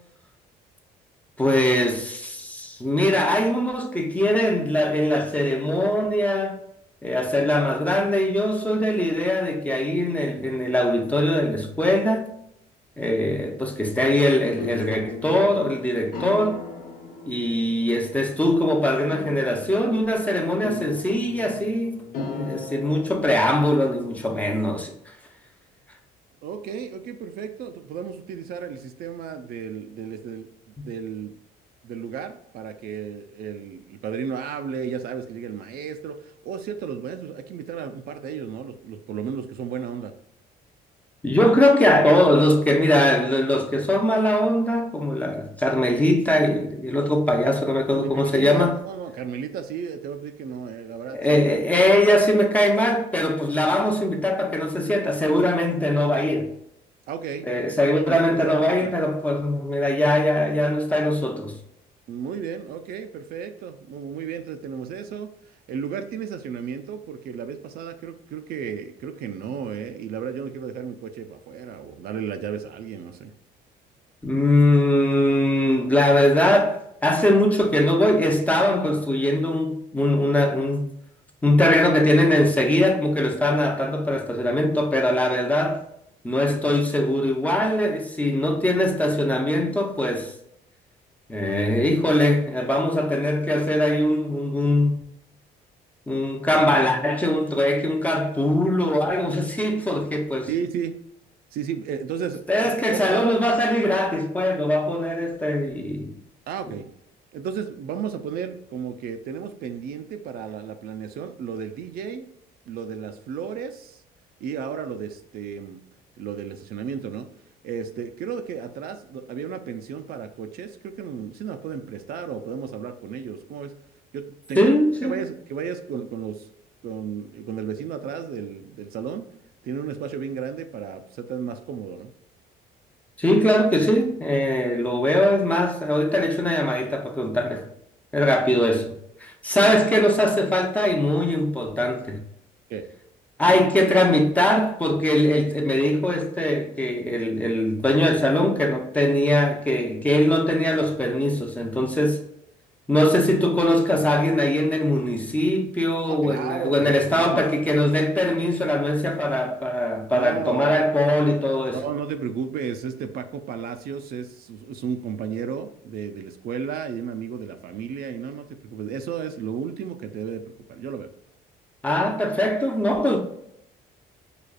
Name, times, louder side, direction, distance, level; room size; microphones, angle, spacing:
voice 1, 1.4-6.6 7.0-12.3 13.0-16.6 17.3-25.1 30.8-30.9 41.2-48.8 51.1-56.5 57.5-61.6 74.2-80.9 81.4-85.8 86.2-90.3 91.3-95.0 96.1-100.5 102.5-106.1 124.6-125.2 133.2-137.7 138.1-138.9 139.2-142.2 143.4-152.2 152.9-161.8 171.8-173.2, left 1 dB, 10° left, 0.6 m, -21 dB
sound 1, 14.6-24.8, left 4 dB, 60° left, 0.9 m, -38 dB
voice 2, 26.4-31.4 31.8-40.1 47.9-51.4 57.1-57.5 58.1-58.9 62.1-73.3 100.5-101.0 101.5-103.4 106.5-106.9 107.3-112.3 112.7-114.0 114.4-115.8 116.2-117.3 117.6-123.8 124.1-126.5 126.8-129.3 129.6-132.1 142.7-142.9 156.1-157.4 160.1-160.7 161.7-171.1, right 7 dB, 65° right, 0.4 m, -33 dB
4.8 x 2.3 x 2.3 m
cardioid pair, 110°, 17 cm